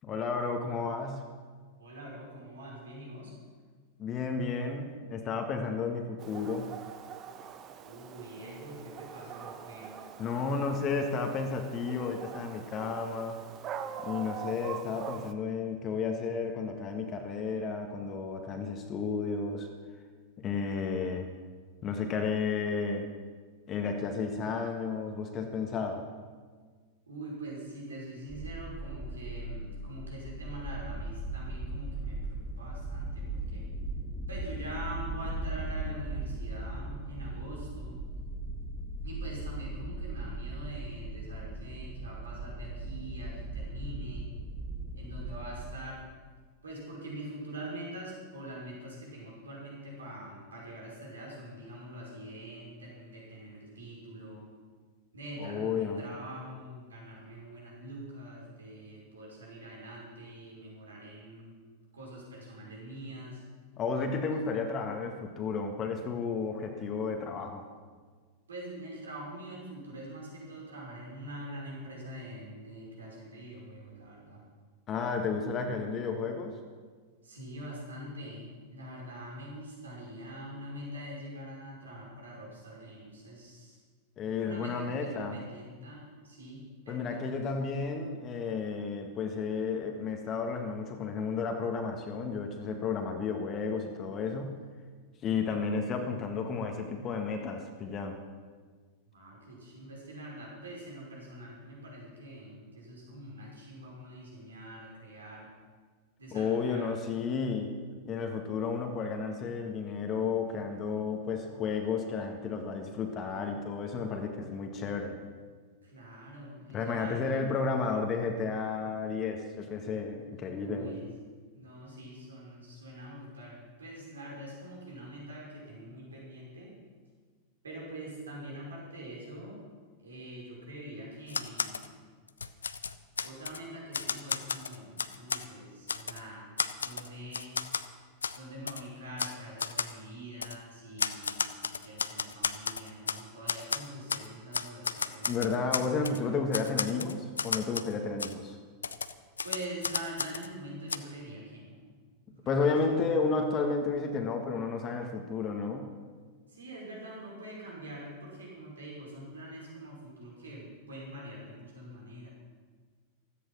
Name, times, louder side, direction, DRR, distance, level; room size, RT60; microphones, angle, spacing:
voice 1, 0.0-1.2 4.0-6.7 10.2-13.4 14.0-19.7 20.4-21.3 21.8-23.1 23.7-26.1 55.4-56.0 63.8-67.6 74.9-76.6 84.2-85.4 86.9-94.6 95.2-98.2 106.3-107.7 108.0-115.2 116.7-121.0 145.3-148.6 152.4-155.8, left 5 dB, 30° left, 4 dB, 1.7 m, -32 dB
voice 2, 1.8-3.3 7.8-9.9 27.1-33.7 34.3-38.0 39.0-44.3 44.9-46.0 46.6-54.5 55.1-61.6 61.9-63.4 68.5-74.4 77.2-83.8 84.4-87.6 99.1-105.5 106.2-107.0 115.8-117.5 120.6-121.1 121.5-126.7 127.6-129.6 130.0-132.0 133.2-136.5 136.8-137.6 138.3-145.5 145.8-146.3 149.4-151.9 152.3-153.1 156.5-162.3, right 1 dB, 70° right, -3 dB, 5.5 m, -44 dB
Dog, 6.2-15.3, right 7 dB, 30° right, 1.0 m, -43 dB
sound 1, 28.3-45.7, right 2 dB, ahead, 1.5 m, -38 dB
Typewriter, 131.3-131.9 132.3-133.6 133.9-135.5 135.9-136.2 136.6-137.9 138.2-138.4 138.7-138.8 139.2-139.3 139.6-139.9 140.4-140.6 141.0-143.2 143.5-144.3 144.5-146.2 146.5-147.9 148.2-148.3 148.8-150.5 150.9-151.0, left 5 dB, 75° left, 0.6 m, -33 dB
16.0 x 13.5 x 6.2 m, 1.5 s
figure-of-eight pair, 90°, 0 cm